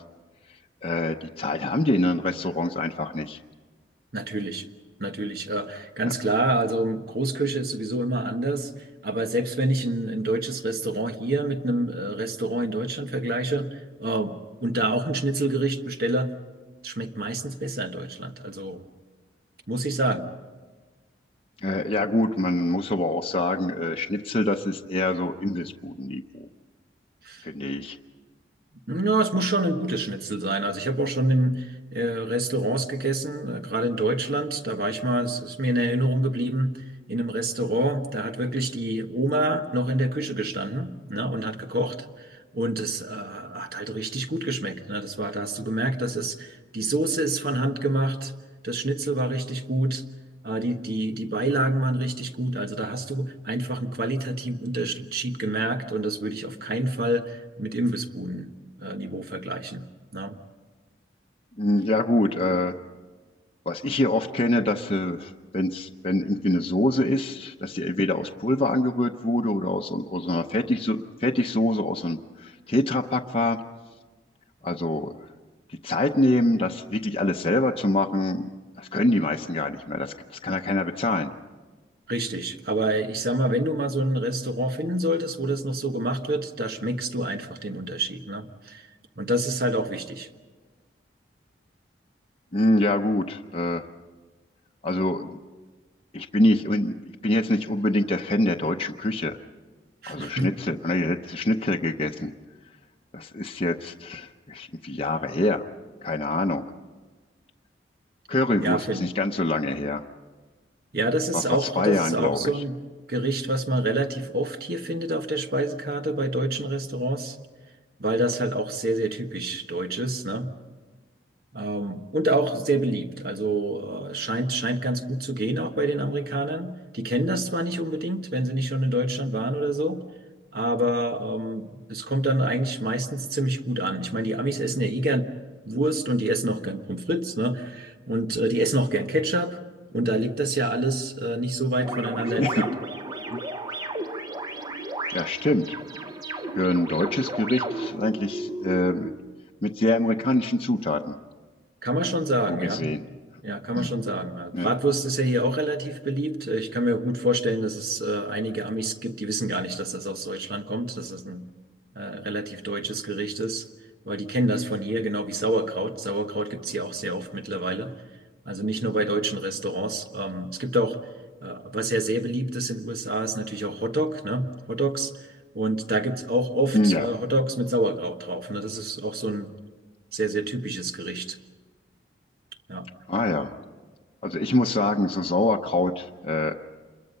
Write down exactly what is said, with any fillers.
Äh, die Zeit haben die in den Restaurants einfach nicht. Natürlich, natürlich, äh, ganz klar. Also Großküche ist sowieso immer anders. Aber selbst wenn ich ein, ein deutsches Restaurant hier mit einem äh, Restaurant in Deutschland vergleiche äh, und da auch ein Schnitzelgericht bestelle, schmeckt meistens besser in Deutschland. Also muss ich sagen. Äh, ja gut, man muss aber auch sagen, äh, Schnitzel, das ist eher so Imbissbudenniveau, finde ich. Ja, es muss schon ein gutes Schnitzel sein. Also ich habe auch schon in äh, Restaurants gegessen, äh, gerade in Deutschland. Da war ich mal, es ist mir in Erinnerung geblieben, in einem Restaurant. Da hat wirklich die Oma noch in der Küche gestanden, ne, und hat gekocht. Und es äh, hat halt richtig gut geschmeckt. Ne? Das war, da hast du gemerkt, dass es, die Soße ist von Hand gemacht, das Schnitzel war richtig gut, äh, die, die, die Beilagen waren richtig gut. Also da hast du einfach einen qualitativen Unterschied gemerkt und das würde ich auf keinen Fall mit Imbissbuden-Niveau vergleichen. Ne? Hm, ja gut, äh, was ich hier oft kenne, dass äh, wenn's, wenn irgendwie eine Soße ist, dass die entweder aus Pulver angerührt wurde oder aus, so- aus so einer Fertigso Fertigsoße, aus so einem Tetrapack war. Also die Zeit nehmen, das wirklich alles selber zu machen, das können die meisten gar nicht mehr. Das, das kann ja keiner bezahlen. Richtig, aber ich sag mal, wenn du mal so ein Restaurant finden solltest, wo das noch so gemacht wird, da schmeckst du einfach den Unterschied, ne? Und das ist halt auch wichtig. Hm, ja gut, äh, also ich bin nicht, ich bin jetzt nicht unbedingt der Fan der deutschen Küche. Also Schnitzel, ne, die letzte Schnitzel gegessen. Das ist jetzt irgendwie Jahre her. Keine Ahnung. Ja, Currywurst ist nicht ganz so lange her. ja, das War ist vor auch, zwei das ist Jahren, auch glaube so ich. ein Gericht, was man relativ oft hier findet auf der Speisekarte bei deutschen Restaurants, weil das halt auch sehr, sehr typisch deutsch ist, ne? Ähm, und auch sehr beliebt. Also äh, scheint, scheint ganz gut zu gehen auch bei den Amerikanern. Die kennen das zwar nicht unbedingt, wenn sie nicht schon in Deutschland waren oder so, aber ähm, es kommt dann eigentlich meistens ziemlich gut an. Ich meine, die Amis essen ja eh gern Wurst und die essen auch gern Pommes frites, ne? Und äh, die essen auch gern Ketchup und da liegt das ja alles äh, nicht so weit voneinander entfernt. Ja, stimmt. Für ein deutsches Gericht eigentlich äh, mit sehr amerikanischen Zutaten, Kann man schon so sagen, ja. gesehen. Ja, kann man schon sagen. Ja. Ja. Bratwurst ist ja hier auch relativ beliebt. Ich kann mir gut vorstellen, dass es äh, einige Amis gibt, die wissen gar nicht, dass das aus Deutschland kommt, dass das ein äh, relativ deutsches Gericht ist, weil die kennen das von hier, genau wie Sauerkraut. Sauerkraut gibt es hier auch sehr oft mittlerweile. Also nicht nur bei deutschen Restaurants. Ähm, es gibt auch, äh, was ja sehr beliebt ist in den U S A, ist natürlich auch Hotdog, ne? Hotdogs. Und da gibt es auch Hm, oft äh, ja. Hotdogs mit Sauerkraut drauf. Ne? Das ist auch so ein sehr, sehr typisches Gericht. Ja. Ah ja. Also ich muss sagen, so Sauerkraut, äh,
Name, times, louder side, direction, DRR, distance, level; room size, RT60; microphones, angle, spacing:
voice 1, 0.8-3.4 21.6-26.5 27.4-28.0 61.6-62.7 63.7-73.6 74.6-75.2 75.8-78.5 78.8-81.3 92.5-93.8 94.8-95.4 96.1-96.9 97.2-99.4 100.1-102.3 103.1-105.7 106.0-106.6 108.3-110.0 111.3-111.4 111.8-112.5 142.4-142.6 143.3-143.4 145.1-145.8 146.5-149.1 149.6-151.2 152.5-153.0 153.7-153.9 154.5-154.7 176.7-177.1 183.1-183.5 184.2-186.6, left 1 dB, 35° left, 2 dB, 0.8 m, -25 dB
voice 2, 4.1-4.6 5.0-8.7 9.0-14.3 14.6-16.3 16.8-18.8 19.7-20.3 27.2-27.4 28.9-48.3 48.6-50.0 50.4-58.5 58.8-59.9 60.1-60.4 82.1-88.9 89.2-90.3 100.0-100.5 108.6-109.1 110.9-112.8 113.1-117.4 118.0-120.5 121.5-130.0 130.5-135.3 135.6-139.6 139.9-142.7 151.8-152.9 153.4-161.4 161.9-163.7 164.0-167.9 168.4-171.0 171.4-175.1 175.5-179.5 180.1-181.4 182.7-182.9, right 1 dB, 55° right, 7 dB, 1.4 m, -27 dB
sound 1, 141.8-149.1, right 1 dB, 20° right, 0.9 m, -33 dB
27.5 x 22.0 x 5.5 m, 1.3 s
head